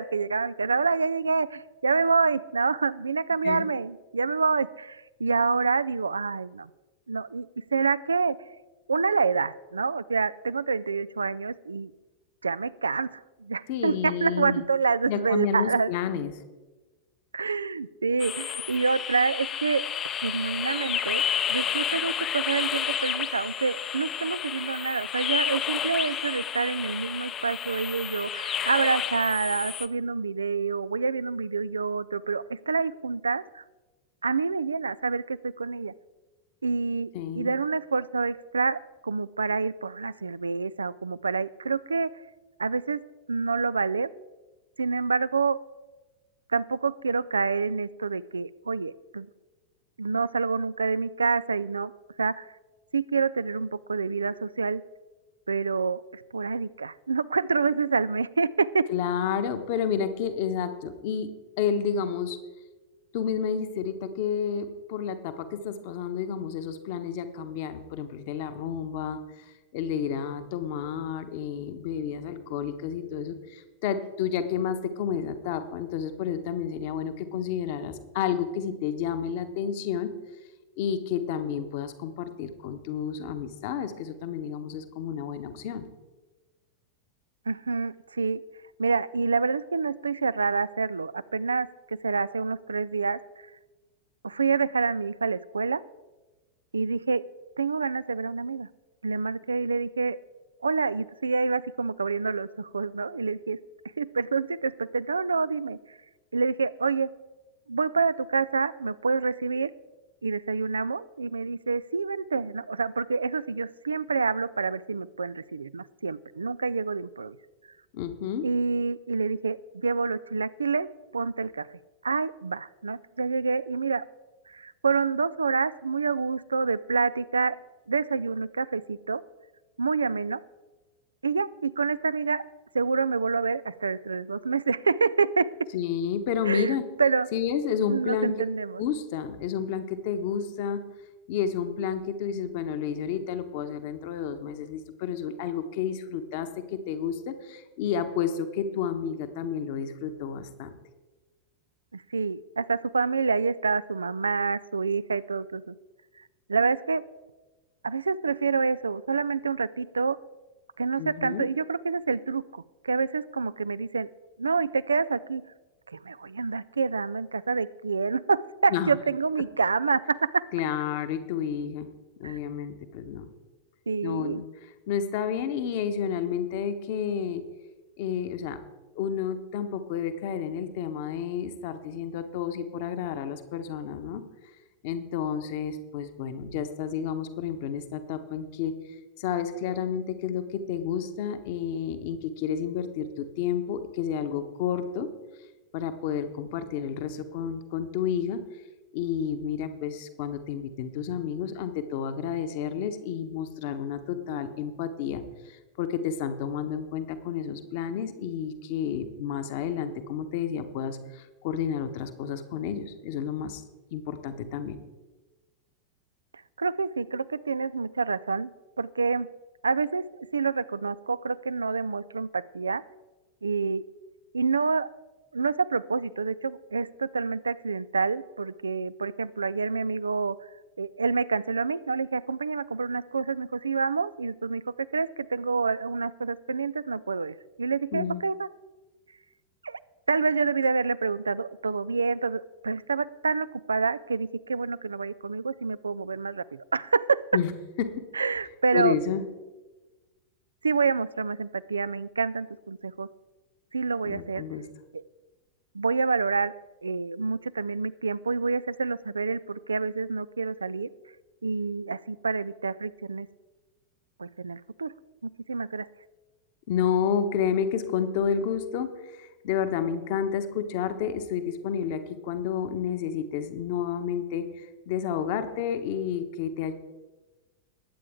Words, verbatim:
que llegaban y que hola, ya llegué, ya me voy, ¿no? Vine a cambiarme, sí. ya me voy. Y ahora digo, ay, no, no, ¿y será que una la edad, ¿no? O sea, tengo treinta y ocho años y ya me canso, ya, sí, ya no aguanto las ya cambian los planes. Sí, y otra es que genuinamente difícilmente te da el tiempo con hija, aunque no estamos haciendo nada, o sea, ya el simple hecho de estar en el mismo espacio ella y yo, abrazadas, o viendo un video, o ella viendo un video y yo otro, pero estar ahí juntas, a mí me llena saber que estoy con ella. Y, sí. y dar un esfuerzo extra como para ir por la cerveza o como para ir, creo que a veces no lo vale, sin embargo, tampoco quiero caer en esto de que, oye, pues no salgo nunca de mi casa y no, o sea, sí quiero tener un poco de vida social, pero esporádica, no cuatro veces al mes. Claro, pero mira que, exacto, y él, digamos, tú misma dijiste ahorita que por la etapa que estás pasando, digamos, esos planes ya cambiaron, por ejemplo, el de la rumba, el de ir a tomar eh, bebidas alcohólicas y todo eso, o sea, tú ya quemaste como esa etapa, entonces por eso también sería bueno que consideraras algo que sí te llame la atención y que también puedas compartir con tus amistades, que eso también, digamos, es como una buena opción. Ujú, sí, mira, y la verdad es que no estoy cerrada a hacerlo, apenas que será hace unos tres días, fui a dejar a mi hija a la escuela y dije, tengo ganas de ver a una amiga. Le marqué y le dije, hola, y entonces ella iba así como que abriendo los ojos, ¿no? Y le dije, perdón si te desperté, no, no, dime. Y le dije, oye, voy para tu casa, ¿me puedes recibir? Y desayunamos, y me dice, sí, vente, ¿no? O sea, porque eso sí, yo siempre hablo para ver si me pueden recibir, ¿no? Siempre, nunca llego de improviso. Uh-huh. Y, y le dije, llevo los chilaquiles, ponte el café. Ay, va, ¿no? Ya llegué, y mira, fueron dos horas muy a gusto de plática, desayuno y cafecito, muy ameno, y ya, y con esta amiga seguro me vuelvo a ver hasta dentro de dos meses. Sí, pero mira, pero si ves, es un plan que te gusta, es un plan que te gusta, y es un plan que tú dices, bueno, lo hice ahorita, lo puedo hacer dentro de dos meses, listo, pero es algo que disfrutaste, que te gusta, y apuesto que tu amiga también lo disfrutó bastante. Sí, hasta su familia, ahí estaba su mamá, su hija y todo eso. La verdad es que a veces prefiero eso, solamente un ratito, que no sea uh-huh. tanto, y yo creo que ese es el truco, que a veces como que me dicen, no, y te quedas aquí, que me voy a andar quedando en casa de quién, o sea, no. yo tengo mi cama. Claro, y tu hija, obviamente, pues no. Sí. No, no está bien, y adicionalmente que, eh, o sea, uno tampoco debe caer en el tema de estar diciendo a todos y por agradar a las personas, ¿no? Entonces, pues bueno, ya estás, digamos, por ejemplo, en esta etapa en que sabes claramente qué es lo que te gusta, eh, en que quieres invertir tu tiempo, que sea algo corto para poder compartir el resto con, con tu hija. Y mira, pues cuando te inviten tus amigos, ante todo agradecerles y mostrar una total empatía, porque te están tomando en cuenta con esos planes y que más adelante, como te decía, puedas coordinar otras cosas con ellos. Eso es lo más importante también. Creo que sí, creo que tienes mucha razón, porque a veces sí lo reconozco, creo que no demuestro empatía y, y no, no es a propósito, de hecho es totalmente accidental, porque por ejemplo ayer mi amigo, eh, él me canceló a mí, ¿no? Le dije, acompáñame a comprar unas cosas, me dijo, sí, vamos, y después me dijo, ¿qué crees? Que tengo unas cosas pendientes, no puedo ir. Y le dije, ok, va. Tal vez yo debí de haberle preguntado, todo bien, todo, pero estaba tan ocupada que dije, qué bueno que no va a ir conmigo, si me puedo mover más rápido. Pero Por eso. sí voy a mostrar más empatía, me encantan tus consejos, sí lo voy a hacer. Voy a valorar eh, mucho también mi tiempo y voy a hacérselo saber el por qué a veces no quiero salir y así para evitar fricciones pues en el futuro. Muchísimas gracias. No, créeme que es con todo el gusto. De verdad me encanta escucharte. Estoy disponible aquí cuando necesites nuevamente desahogarte y que te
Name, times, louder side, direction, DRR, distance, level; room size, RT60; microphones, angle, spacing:
voice 1, 0.0-6.7 7.1-7.5 7.7-8.4 8.9-11.9 12.4-15.9 17.3-19.8 20.2-21.2 21.5-33.6 34.2-35.9 36.6-37.1 37.4-42.1 42.6-43.0 43.3-44.1 44.8-45.6 46.5-49.3 50.0-51.9 52.2-52.5 52.9-54.8 55.5-58.9 87.5-88.4 88.8-93.2 94.2-95.8 96.7-97.2 97.6-98.7 99.0-100.2 100.6-103.6 104.0-105.8 106.3-107.1 107.7-109.7 110.2-117.4 118.4-120.9 121.1-121.7 122.0-124.0 124.5-127.6 127.9-129.2 129.8-130.4 131.2-132.4 132.7-135.7 136.5-137.3 137.9-138.8 151.9-155.8 156.5-157.0 157.8-160.2 160.8-164.1 164.4-165.4 165.9-170.4 172.2-172.4 173.9-174.4 216.6-218.5 218.8-219.3 219.6-222.8 223.4-223.8 224.3-224.9 225.3-230.4 230.8-238.5 239.6-239.8 240.1-247.2 248.1-249.0 250.6-253.1 253.7-254.4 254.9-255.0 255.7-256.5 256.8-260.9 261.4-263.3 264.2-264.9 265.2-265.9, right 4 dB, 75° right, 19 dB, 0.3 m, -27 dB
voice 2, 13.7-14.6 15.1-16.3 37.1-37.5 58.9-61.3 61.6-62.4 63.1-69.4 69.7-80.1 80.8-85.9 117.9-118.4 135.7-136.8 137.3-138.3 138.8-140.8 141.3-150.7 161.0-161.5 168.7-169.0 170.5-171.9 172.2-173.3 174.0-174.4 174.9-177.4 178.0-178.6 178.9-184.2 184.8-188.7 189.2-190.4 190.7-195.1 195.7-198.4 198.9-213.6 213.9-214.8 237.9-238.2 247.3-247.5 248.7-249.2 254.0-254.6 266.7-276.7, left 8 dB, 50° left, 9 dB, 1.2 m, -30 dB
sound 1, 18.2-29.9, left 9 dB, 25° left, 0.6 m, -31 dB
20.5 x 8.7 x 3.7 m, 1.2 s
figure-of-eight pair, 90°, 0 cm